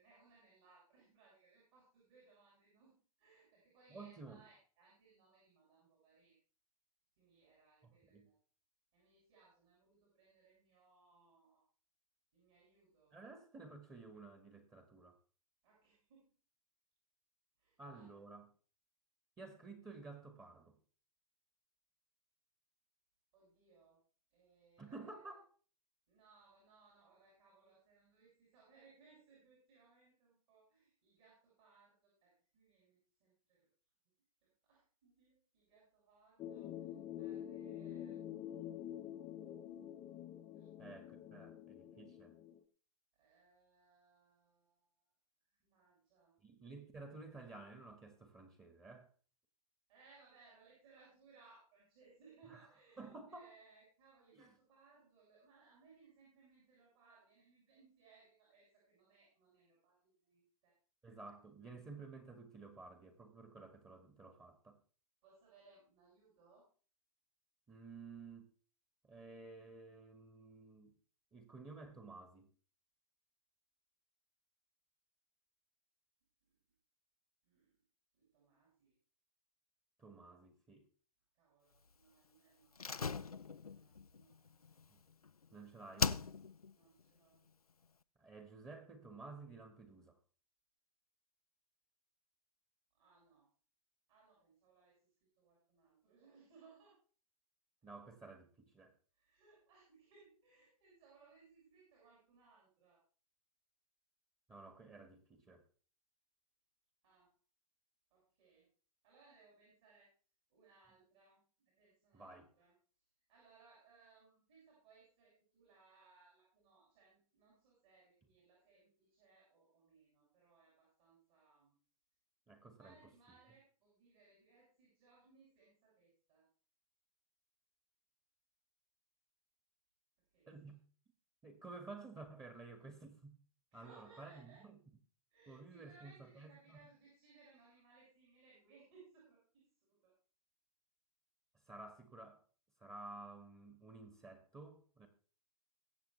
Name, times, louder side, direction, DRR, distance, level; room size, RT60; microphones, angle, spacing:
voice 1, 0.0-6.4 7.2-8.3 8.9-11.6 12.3-13.2 15.6-16.3 17.6-18.2 23.3-24.0 24.3-25.3 26.1-33.7 34.4-38.8 40.5-40.7 43.1-45.1 45.6-46.4 49.9-60.7 61.3-61.4 65.2-66.7 77.4-77.8 78.1-79.0 81.3-84.6 86.7-87.4 92.9-93.5 94.1-95.0 95.4-97.0 99.1-103.0 107.0-107.3 108.1-108.7 109.0-110.1 110.5-112.7 113.3-121.7 122.8-126.5 130.3-130.7 133.7-134.6 135.3-140.1, right 4 dB, 50° right, -4 dB, 7.6 m, -67 dB
voice 2, 3.9-4.4 8.1-8.3 13.1-15.2 17.8-18.5 19.4-20.8 24.8-25.5 40.8-42.3 46.4-49.1 52.5-52.7 53.0-53.5 54.3-54.5 61.0-64.8 67.7-68.5 69.0-70.9 71.3-72.5 80.0-80.8 84.9-85.0 85.5-86.1 88.2-90.2 97.8-98.9 104.5-105.6 112.1-112.5 122.5-123.0 123.3-123.4 130.5-130.8 131.4-133.4 133.7-134.8 135.5-136.8 141.7-142.4 142.8-145.1, right 3 dB, 15° right, 7 dB, 1.9 m, -53 dB
sound 1, 36.4-42.6, left 11 dB, 25° left, 0.9 m, -47 dB
Slam, 82.8-85.5 86.0-86.7 87.0-87.1, left 5 dB, 90° left, 0.5 m, -39 dB
22.0 x 7.9 x 3.4 m, 0.40 s
figure-of-eight pair, 110°, 19 cm